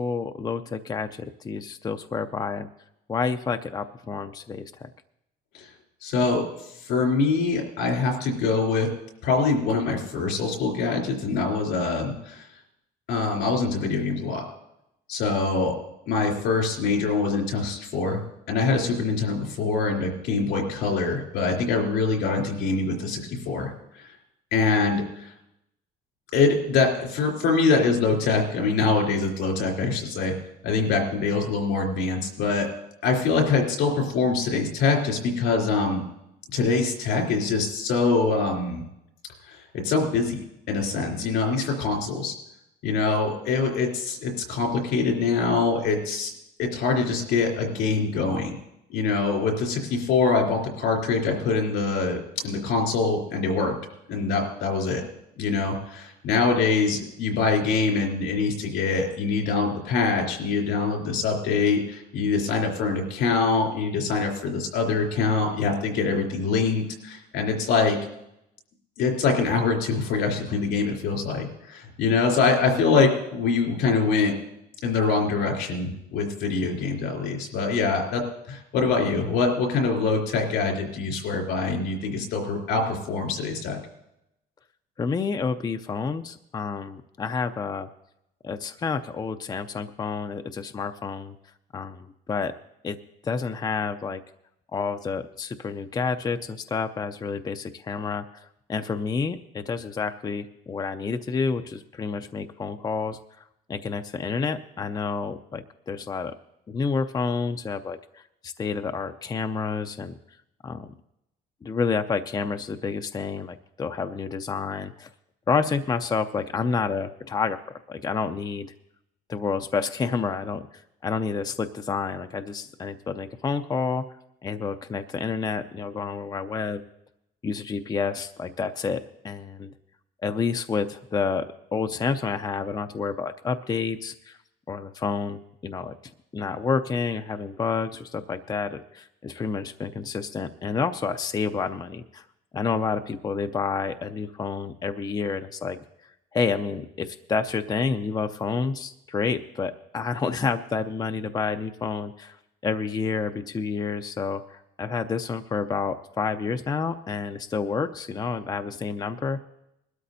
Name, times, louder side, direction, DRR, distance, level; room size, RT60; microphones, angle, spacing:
voice 1, 0.0-2.7 3.1-4.9 85.0-87.9 88.4-91.3 91.7-92.5 92.8-93.0 93.2-94.2 94.7-103.2 103.7-106.3 106.7-110.1 110.6-110.9 111.6-115.1 115.5-117.6 117.9-118.7 119.3-124.0 124.4-126.8 127.4-129.7 130.2-131.5 131.7-134.4 134.7-135.9 136.3-142.2 142.5-145.8 146.3-152.4 152.6-159.4, left 5 dB, 25° left, 8 dB, 0.5 m, -29 dB
voice 2, 6.0-6.4 6.9-8.9 9.2-12.4 13.1-14.4 15.1-15.7 16.1-18.2 18.5-23.7 24.0-24.1 24.5-25.3 26.3-30.3 30.6-32.7 33.0-36.0 36.5-38.8 39.5-40.4 40.7-42.3 42.8-46.3 46.6-48.6 48.9-53.7 54.1-55.0 55.4-68.0 69.0-74.3 74.8-78.2 78.5-83.8, left 4 dB, 85° left, 1 dB, 3.6 m, -24 dB
20.0 x 12.5 x 2.7 m, 0.82 s
cardioid pair, 110°, 17 cm